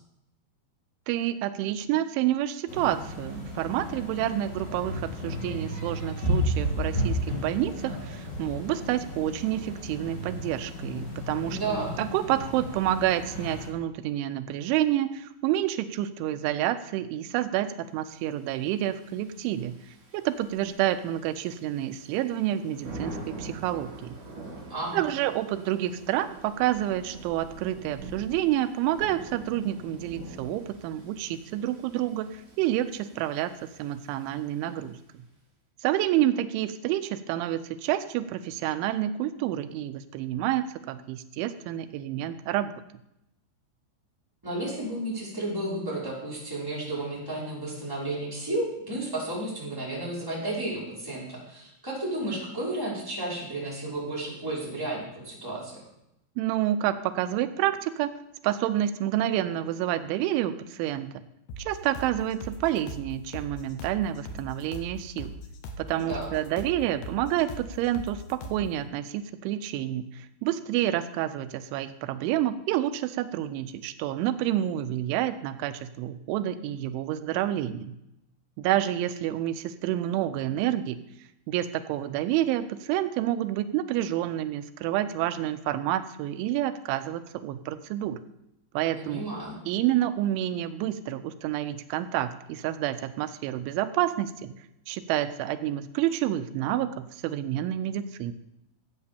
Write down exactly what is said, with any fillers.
Ты отлично оцениваешь ситуацию. Формат регулярных групповых обсуждений сложных случаев в российских больницах мог бы стать очень эффективной поддержкой, потому что Да. такой подход помогает снять внутреннее напряжение, уменьшить чувство изоляции и создать атмосферу доверия в коллективе. Это подтверждают многочисленные исследования в медицинской психологии. Ага. Также опыт других стран показывает, что открытые обсуждения помогают сотрудникам делиться опытом, учиться друг у друга и легче справляться с эмоциональной нагрузкой. Со временем такие встречи становятся частью профессиональной культуры и воспринимаются как естественный элемент работы. Ну, а если бы у медсестры был выбор, допустим, между моментальным восстановлением сил, ну и способностью мгновенно вызывать доверие у пациента, как ты думаешь, какой вариант чаще приносил бы больше пользы в реальных вот ситуациях? Ну, как показывает практика, способность мгновенно вызывать доверие у пациента часто оказывается полезнее, чем моментальное восстановление сил, потому что Так. доверие помогает пациенту спокойнее относиться к лечению, быстрее рассказывать о своих проблемах и лучше сотрудничать, что напрямую влияет на качество ухода и его выздоровления. Даже если у медсестры много энергии, без такого доверия пациенты могут быть напряженными, скрывать важную информацию или отказываться от процедур. Поэтому Понимаю. именно умение быстро установить контакт и создать атмосферу безопасности считается одним из ключевых навыков в современной медицине.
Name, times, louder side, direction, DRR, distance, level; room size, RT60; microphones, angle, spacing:
voice 1, 1.1-19.7 20.1-24.2 24.9-33.5 33.8-35.0 35.8-42.7 56.4-58.1 58.4-61.1 61.6-65.3 65.8-78.0 78.6-81.0 81.5-88.2 88.7-89.3 89.7-94.5 94.9-98.3, right 12 dB, 90° right, 11 dB, 3.2 m, -29 dB
sound 1, 2.7-13.7, equal, 55° left, 5.2 m, -33 dB
voice 2, 11.4-12.0 24.7-25.1 44.4-55.9 65.9-66.3 89.0-89.6, right 2 dB, 5° right, -6 dB, 5.0 m, -32 dB
Thunder / Rain, 18.5-35.1, right 2 dB, 55° right, 5.5 m, -45 dB
sound 2, 61.5-68.7, left 1 dB, 70° left, 3.5 m, -40 dB
15.5 x 8.6 x 7.0 m, 0.83 s
omnidirectional pair, 5.4 m